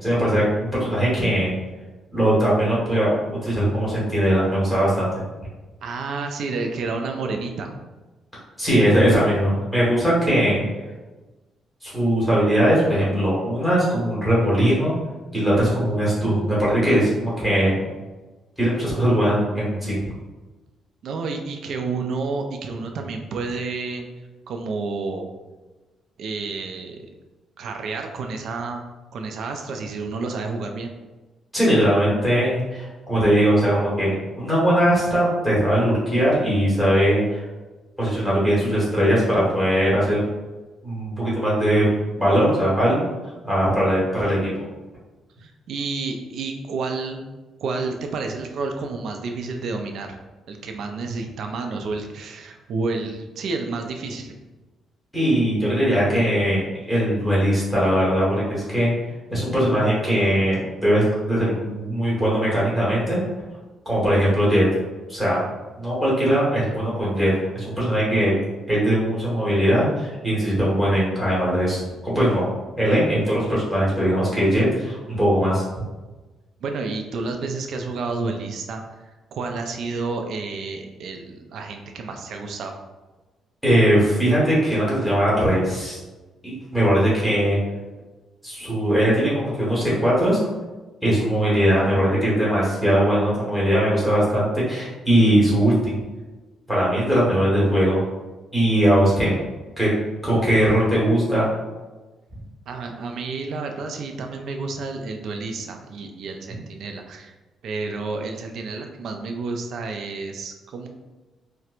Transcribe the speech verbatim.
Ese me parece un personaje que lo, también lo podía utilizar como centinela, me gustaba bastante. Ah, sí, de que era una morenita. Sí, esa, esa misma. Me gusta que sus habilidades, por ejemplo, una es como un remolino y la otra es como un stun. Me parece que es como que tiene muchas cosas buenas en sí. No, y, y que uno, y que uno también puede como eh, carrear con esa, con esa Astra si si uno lo sabe jugar bien. Sí, literalmente, como te digo, o sea, como que una buena asta te sabe lurkear y sabe posicionar bien sus estrellas para poder hacer un poquito más de valor, o sea, algo ah, para el, para el equipo. ¿Y, y cuál, cuál te parece el rol como más difícil de dominar? ¿El que más necesita manos o el, o el, sí, el más difícil? Y yo diría que el duelista, la verdad, porque es que es un personaje que debe de ser muy bueno mecánicamente, como por ejemplo Jet. O sea, no cualquiera es bueno con Jet. Es un personaje que es de mucha movilidad y necesita un buen aim, además de eso. Como pues no, el aim en todos los personajes, pero digamos que Jet un poco más. Bueno, y tú las veces que has jugado duelista, ¿cuál ha sido eh, el agente que más te ha gustado? Eh, fíjate que una que se llama Rex, y me parece que su, ella tiene como que unos C cuatro y su movilidad, me parece que es demasiado buena, su movilidad me gusta bastante y su ulti, para mí es de las mejores del juego. ¿Y a vos qué? ¿Qué, con qué rol te gusta? A, a mí la verdad sí, también me gusta el, el duelista y, y el centinela, pero el centinela que más me gusta es como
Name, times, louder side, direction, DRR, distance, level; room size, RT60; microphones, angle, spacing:
voice 1, 0.0-1.5 2.1-5.1 8.6-10.6 11.8-15.0 15.3-17.8 18.6-20.1 31.5-37.4 38.0-40.2 40.8-41.9 42.2-43.1 43.4-44.5 55.1-58.9 59.3-63.2 63.8-64.6 65.1-65.4 65.8-68.3 68.7-71.8 72.0-72.5 72.8-75.6 83.6-86.0 86.4-87.6 88.4-90.4 91.0-95.9 96.7-98.0 98.5-99.4 99.8-99.9 100.2-101.5, equal, ahead, -8 dB, 1.3 m, -20 dB
voice 2, 5.8-7.8 21.0-24.0 24.5-25.3 26.2-27.0 27.6-28.8 29.1-30.9 45.4-47.3 47.6-50.1 50.5-54.4 76.6-78.8 79.3-82.8 102.7-107.3 107.6-110.9, right 3 dB, 60° right, 4 dB, 0.4 m, -30 dB
4.3 x 2.1 x 2.4 m, 1.2 s
cardioid pair, 145°, 0 cm